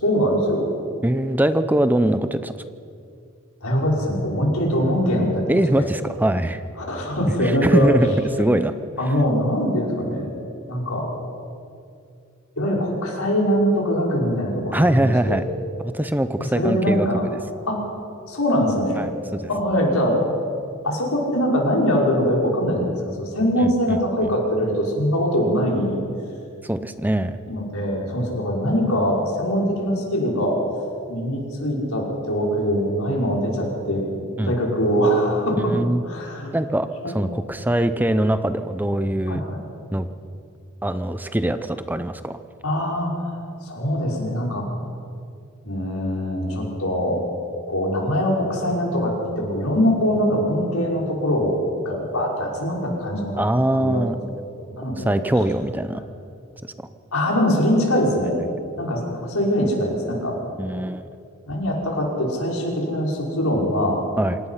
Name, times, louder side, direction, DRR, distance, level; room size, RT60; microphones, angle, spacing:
voice 1, 0.0-0.7 3.6-5.9 6.9-7.9 9.0-10.3 10.7-11.1 12.6-15.4 16.4-17.3 17.7-17.9 18.3-19.0 19.5-20.2 20.8-26.0 27.5-30.6 31.1-35.7 36.0-36.6 37.0-37.1 39.3-39.6 42.6-44.6 45.6-47.2 47.7-51.6 51.8-53.4 53.8-54.2 54.7-55.2 55.9-56.0 57.1-58.4 58.8-60.4 61.5-64.1, equal, 85° left, -2 dB, 5.5 m, -22 dB
voice 2, 1.0-2.5 5.5-6.6 7.3-8.7 14.7-15.4 15.8-17.4 19.0-19.5 23.6-24.0 26.6-27.4 34.4-34.5 35.7-36.0 36.5-39.4 39.9-40.1 40.8-42.4 53.4-54.2 55.0-56.0 60.6-61.1 64.2-64.4, right 1 dB, 10° right, 11 dB, 0.6 m, -22 dB
26.5 x 18.0 x 5.8 m, 2.4 s
head